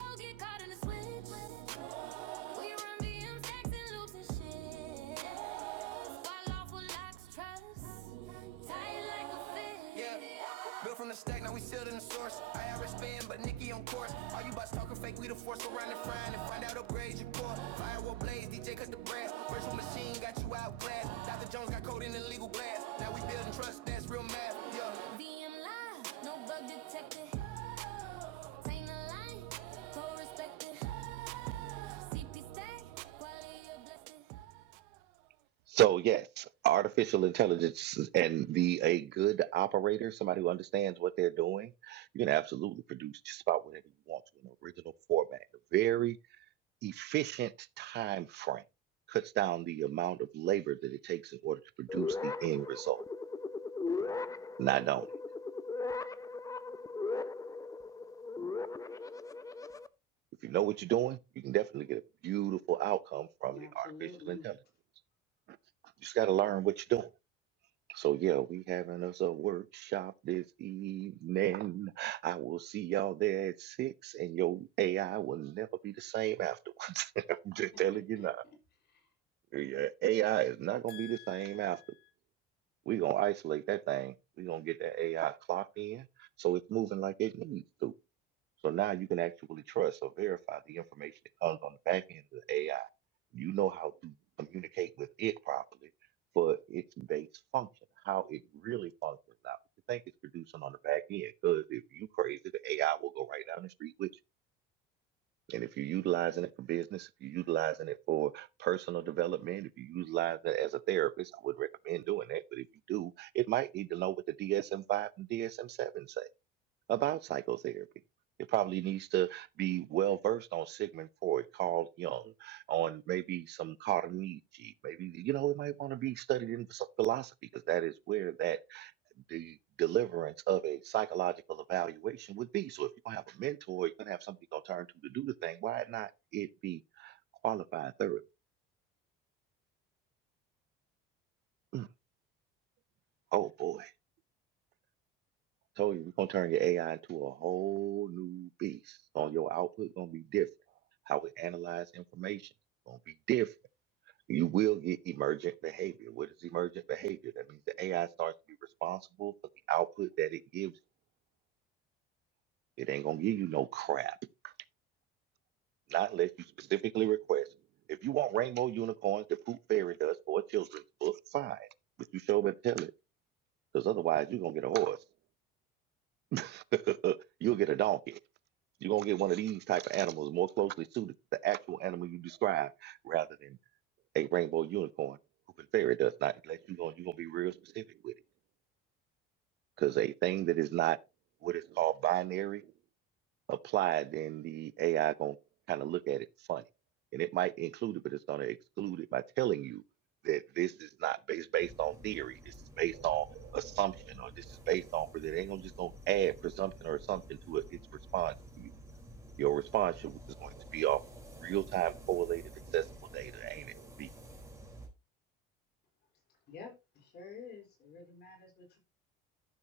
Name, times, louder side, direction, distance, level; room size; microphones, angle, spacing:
voice 1, 0.0-35.3, right 16 dB, 90° right, 0.9 m, -41 dB
voice 2, 35.7-43.8 44.1-44.7 45.1-45.4 45.7-46.2 46.8-48.6 49.1-53.0 54.6-55.1 60.4-64.5 66.0-67.1 67.9-78.4 79.5-81.8 82.9-86.1 86.4-87.9 88.6-91.1 91.4-92.9 93.3-95.6 96.4-97.3 97.5-97.7 98.0-99.2 99.4-99.6 99.9-100.0 100.3-104.1 105.5-116.3 116.9-117.9 118.5-128.9 129.3-137.1 137.4-138.2 141.7-141.9 143.3-143.9 145.8-150.5 151.1-152.4 152.9-153.5 154.3-158.3 158.8-159.3 159.7-160.7 162.8-164.2 164.4-164.5 165.9-166.3 166.6-167.5 167.9-171.7 172.1-172.9 173.7-175.0 176.3-178.2 178.8-181.1 181.4-183.6 184.1-185.2 185.7-188.1 189.8-191.0 191.4-192.6 193.5-195.4 195.7-196.6 197.1-199.8 200.2-207.2 207.5-207.6 208.1-208.7 209.4-211.0 211.4-212.9 213.1-214.1, right 14 dB, 55° right, 0.6 m, -33 dB
sound 1, 51.9-59.9, left 4 dB, 15° left, 0.6 m, -38 dB
voice 3, 63.5-64.5 77.7-78.3 78.8-79.1 80.9-82.1 216.3-218.8, left 6 dB, 55° left, 4.1 m, -51 dB
sound 2, 201.6-214.9, equal, 15° right, 4.0 m, -51 dB
13.0 x 6.9 x 2.8 m
supercardioid pair, 105°, 21 cm